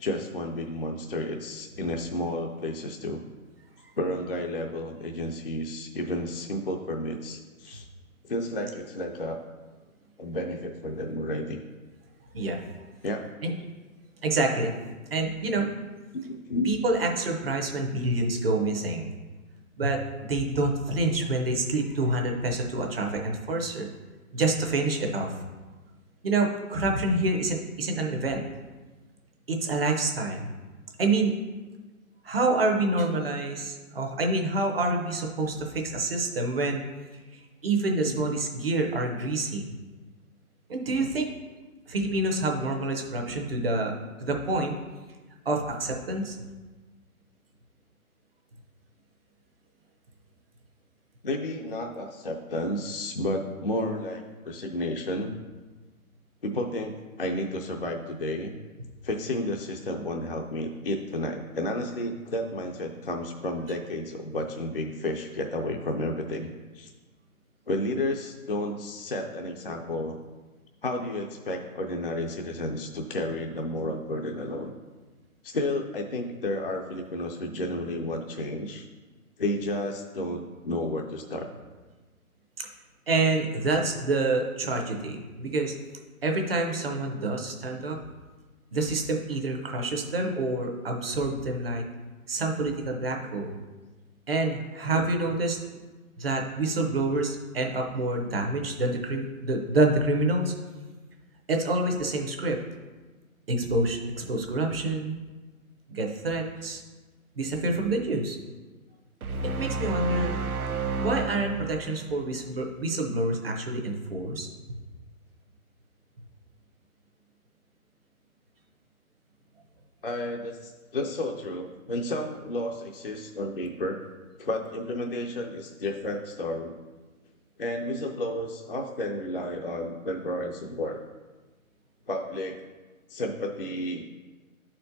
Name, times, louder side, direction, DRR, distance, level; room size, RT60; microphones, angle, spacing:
voice 1, 0.0-3.2 4.0-7.9 8.3-9.4 10.2-11.6 13.0-13.5 16.3-16.7 38.0-38.3 51.2-55.3 56.4-58.5 59.0-66.9 67.7-70.2 70.8-74.7 75.4-78.9 79.4-81.5 94.9-95.1 120.0-124.0 124.4-126.8 127.6-131.0 132.1-132.6 133.1-134.2, left 1 dB, 45° left, 1 dB, 0.4 m, -32 dB
voice 2, 12.3-12.7 13.4-13.5 14.2-14.7 15.1-15.7 16.6-19.1 19.8-20.0 20.3-23.9 24.3-25.4 26.2-28.4 29.5-30.5 31.0-31.3 32.2-36.8 37.3-39.7 40.7-41.3 41.9-43.9 44.2-44.7 45.4-46.4 82.6-82.7 83.1-85.7 86.2-88.0 88.7-91.8 92.3-93.6 94.3-95.6 96.2-100.5 101.5-102.6 103.5-105.2 105.9-106.8 107.4-108.4 109.4-110.3 111.0-114.5, right 2 dB, 40° right, 2 dB, 0.9 m, -27 dB
sound 1, 109.2-112.5, right 4 dB, 85° right, 0.8 m, -31 dB
11.0 x 4.3 x 2.7 m, 1.3 s
hypercardioid pair, 165°, 43 cm